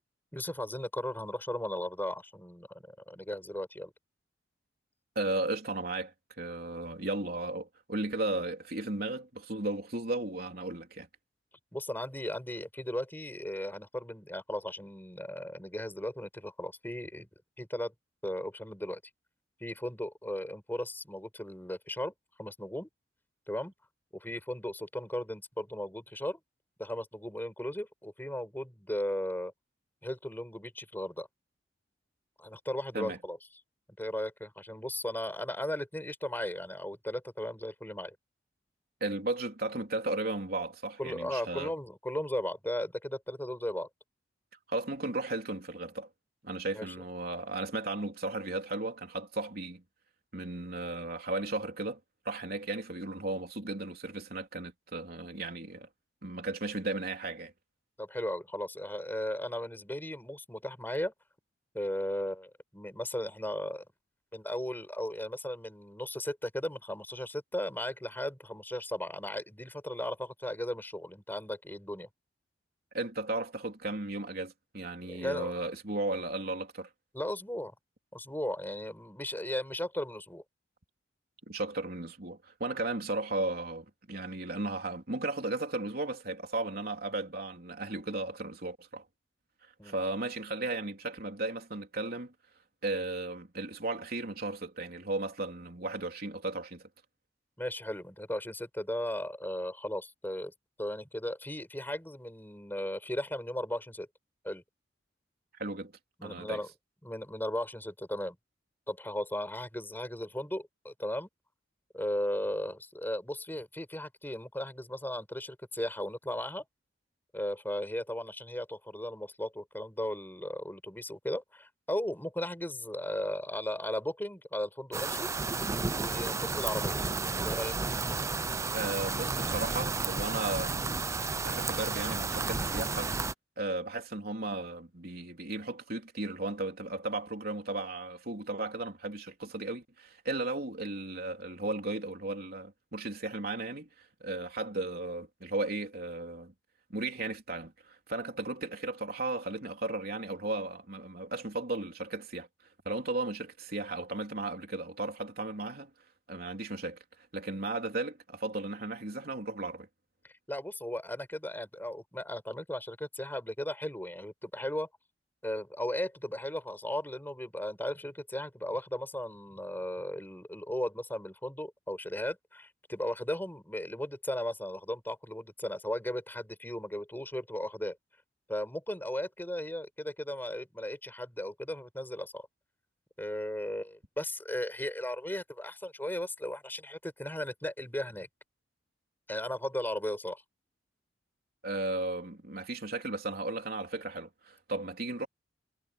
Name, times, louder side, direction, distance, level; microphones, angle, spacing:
voice 1, 0.3-3.9 11.7-17.3 17.6-17.9 18.2-19.0 19.6-22.1 22.4-22.9 23.5-23.7 24.1-26.4 26.8-29.5 30.0-31.3 32.4-33.4 34.0-38.1 41.0-43.9 46.7-46.9 58.0-61.1 61.7-63.8 64.3-72.1 75.0-75.5 77.1-77.7 78.1-80.4 89.8-89.9 97.6-100.5 100.8-104.1 104.4-104.6 106.2-106.7 107.0-108.4 108.9-111.3 111.9-116.6 117.3-125.3 125.9-127.0 127.4-127.7 160.5-164.9 165.4-178.0 178.5-182.5 183.2-188.3 189.3-190.4, left 1 dB, 10° left, 6.3 m, -36 dB
voice 2, 5.2-11.1 32.9-33.2 39.0-41.7 44.7-46.1 46.4-49.8 50.3-52.0 52.3-55.9 56.2-57.5 72.9-76.9 81.5-89.0 89.6-92.3 92.8-96.9 105.6-105.9 106.2-106.6 128.7-131.0 131.4-133.1 133.6-146.5 146.9-152.5 152.9-155.9 156.3-157.0 157.3-159.9 191.6-195.3, right 2 dB, 55° right, 3.6 m, -35 dB
sound 1, 124.9-133.3, right 4 dB, 15° right, 0.4 m, -32 dB
head